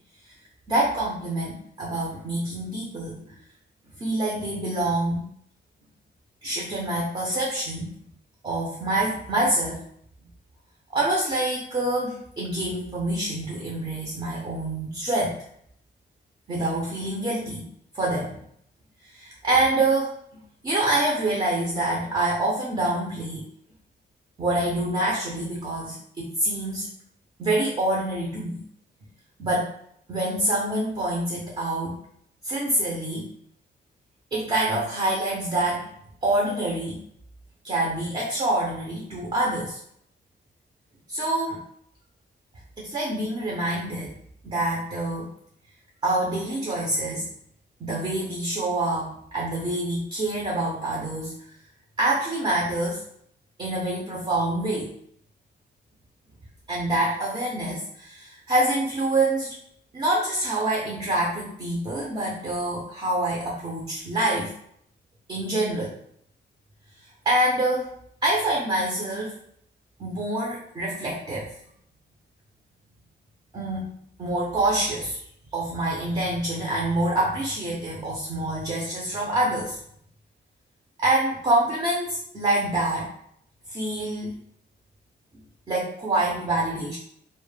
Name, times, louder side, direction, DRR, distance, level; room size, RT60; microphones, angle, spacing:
voice 1, 0.7-3.3 4.0-5.3 6.4-8.1 8.4-9.8 10.9-15.4 16.5-17.6 17.9-18.4 19.1-20.1 20.6-23.5 24.4-26.9 27.4-28.6 29.4-29.7 30.1-32.0 32.4-33.3 34.3-35.9 36.2-37.0 37.6-39.8 41.1-41.6 42.8-44.2 44.4-45.3 46.0-47.3 47.8-51.4 52.0-53.0 53.6-54.9 56.7-59.5 59.9-64.5 65.3-65.9 67.3-67.9 68.2-69.3 70.0-71.5 73.5-73.9 74.2-75.2 75.5-79.8 81.0-83.1 83.7-84.3 85.7-87.0, right 1 dB, 25° right, -3 dB, 0.5 m, -26 dB
2.1 x 2.0 x 3.1 m, 0.68 s
wide cardioid pair, 150°, 19 cm